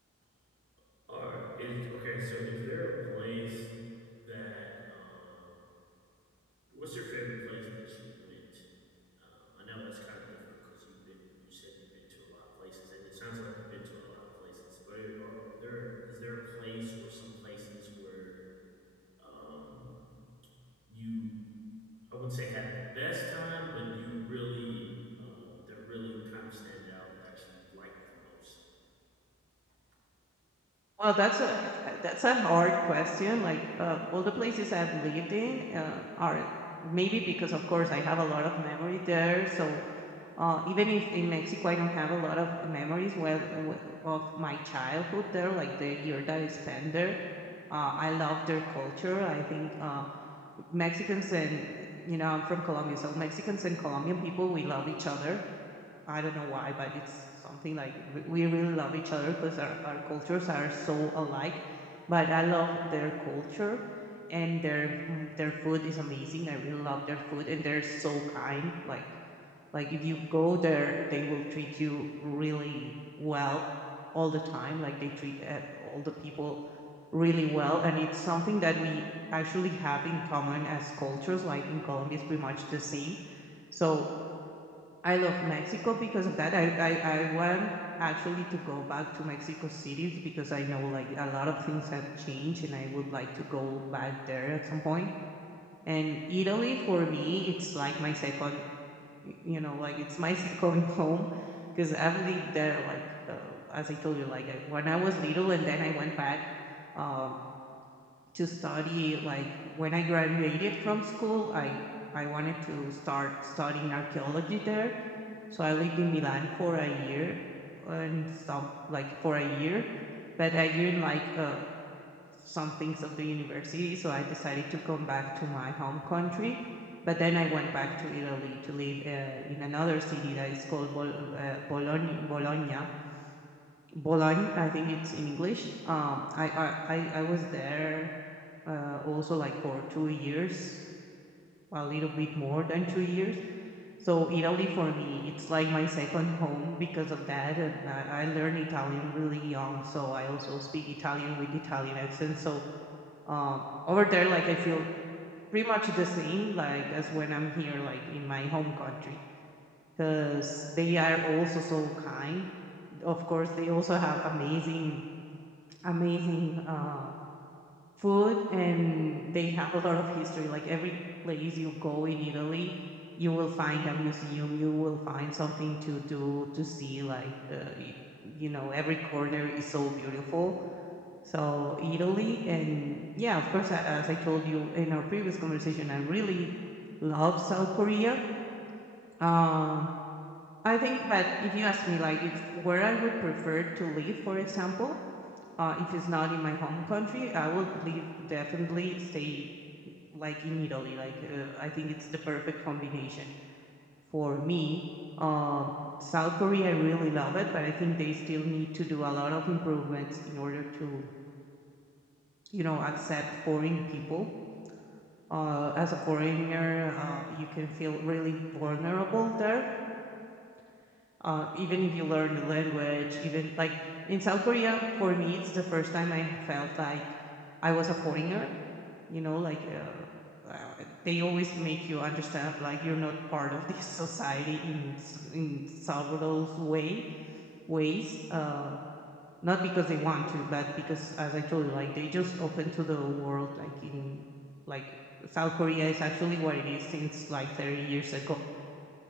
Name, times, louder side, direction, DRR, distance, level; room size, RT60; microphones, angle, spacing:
voice 1, 1.1-3.7 4.2-5.5 6.7-8.6 9.2-18.4 19.2-19.9 20.9-21.3 22.1-24.9 25.2-28.6, equal, 65° right, -6 dB, 3.2 m, -43 dB
voice 2, 31.0-36.5 36.8-47.2 47.7-50.0 50.7-51.7 52.0-55.4 56.1-63.8 64.3-69.0 69.7-72.9 73.2-73.6 74.1-76.6 77.1-79.0 79.3-83.5 83.7-84.0 85.0-87.7 88.0-95.1 95.9-98.6 99.2-103.0 103.3-106.4 106.9-107.3 108.3-109.5 109.7-111.8 112.1-114.9 115.5-117.4 117.9-119.8 120.4-121.6 122.4-126.6 127.0-132.9 133.9-138.1 138.7-140.8 141.7-143.7 144.0-152.6 153.3-154.9 155.5-159.2 160.0-162.5 162.9-165.0 165.8-167.1 168.0-171.0 171.2-172.7 173.2-177.9 178.2-180.5 181.2-186.5 187.0-188.2 189.2-189.9 190.6-194.9 195.6-199.5 199.9-203.3 204.1-204.8 205.2-205.7 206.0-211.1 212.5-214.3 215.3-219.6 221.2-223.7 224.1-227.0 227.6-228.5 229.1-230.0 230.4-237.0 237.7-238.8 239.4-244.2 244.7-244.8 245.2-248.4, right 1 dB, 10° right, 1 dB, 0.4 m, -32 dB
15.0 x 12.5 x 3.1 m, 2.7 s
head